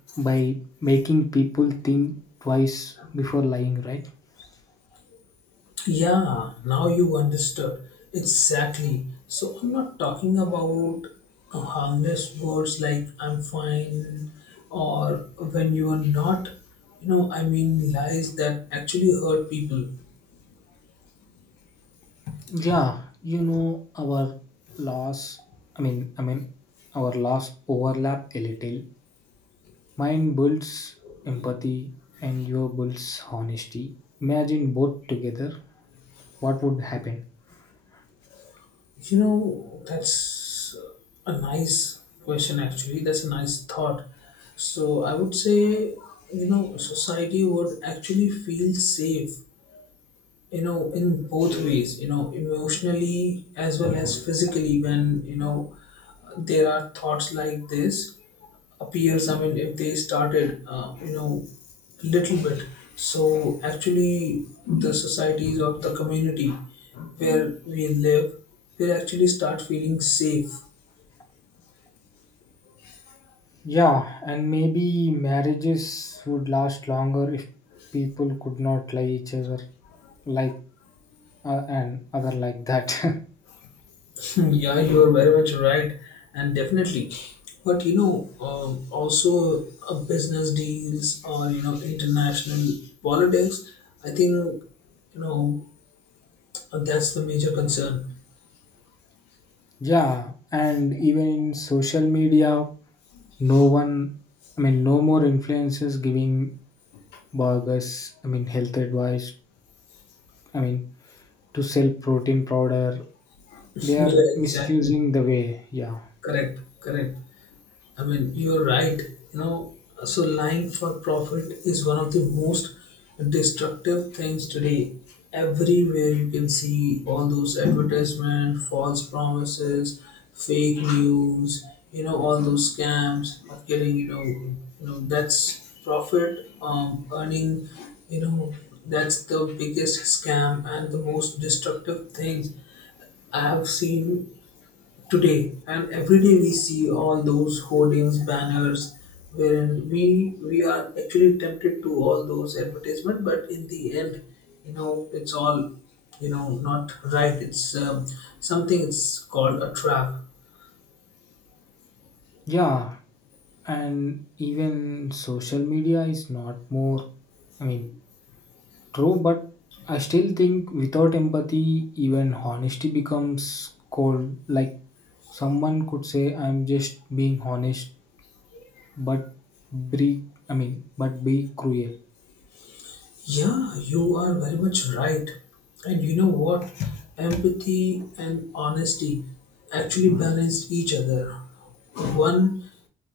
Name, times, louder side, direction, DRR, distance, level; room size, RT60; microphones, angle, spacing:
voice 1, 0.2-0.6 0.8-2.1 2.4-4.0 22.5-24.3 24.8-25.4 25.8-26.4 26.9-28.8 30.0-30.9 31.3-31.9 32.2-33.9 34.2-35.6 36.4-37.2 73.6-77.4 77.9-79.6 80.3-80.5 81.4-83.2 99.8-102.7 103.4-104.1 104.6-106.5 107.3-109.3 110.5-110.8 111.5-113.0 113.8-116.0 162.5-163.0 163.6-167.0 167.6-167.9 168.9-169.4 169.9-174.7 175.3-177.8 179.0-179.2 179.7-180.2 180.5-181.9, left 3 dB, 20° left, 4 dB, 0.6 m, -24 dB
voice 2, 5.8-7.8 8.1-11.0 11.5-16.4 17.0-19.9 31.0-31.5 32.2-32.5 39.0-40.9 41.3-41.9 42.2-44.0 44.4-49.3 49.7-49.8 50.5-55.7 56.0-58.1 58.8-61.4 62.0-66.6 66.9-68.3 68.8-70.6 72.8-72.9 84.2-87.3 87.6-93.7 94.0-94.6 95.1-95.6 96.7-98.0 113.5-114.9 116.2-116.5 116.8-117.1 118.0-119.1 119.3-119.7 120.0-122.9 123.2-124.9 125.3-142.9 143.3-144.2 145.1-148.9 149.3-154.2 154.6-155.7 156.2-160.2 175.3-175.5 182.7-185.4 185.8-189.2 189.7-191.4 191.9-192.6, left 5 dB, 75° left, 4 dB, 0.5 m, -24 dB
3.3 x 2.0 x 2.8 m, 0.37 s
supercardioid pair, 65°, 17 cm